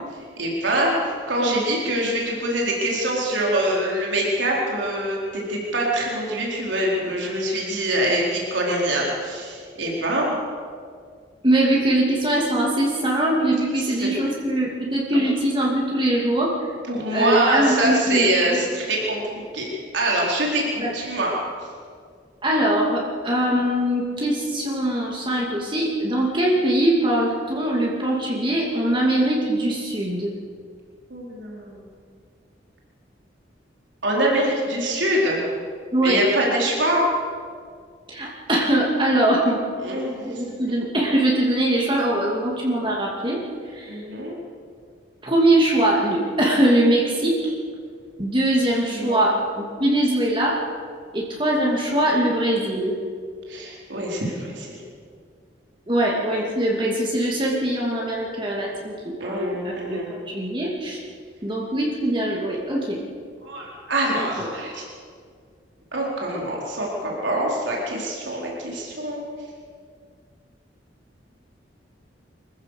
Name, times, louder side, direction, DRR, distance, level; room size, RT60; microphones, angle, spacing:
voice 1, 0.4-10.3 13.8-14.1 16.9-19.7 19.9-21.3 31.1-31.8 34.0-35.4 36.0-37.0 39.8-40.4 40.7-40.8 43.9-44.4 48.9-49.2 53.5-54.7 59.2-60.1 63.4-64.8 65.9-69.2, right 1 dB, 90° right, -3 dB, 4.5 m, -24 dB
voice 2, 11.4-16.6 17.1-18.6 20.8-20.9 22.4-30.3 35.9-36.2 38.1-39.6 40.2-43.4 43.7-43.9 45.2-47.5 48.2-50.6 51.1-53.0 55.9-61.0 61.4-63.0 64.1-64.5, right 1 dB, 25° right, -3 dB, 2.7 m, -22 dB
26.0 x 15.0 x 6.7 m, 2.1 s
head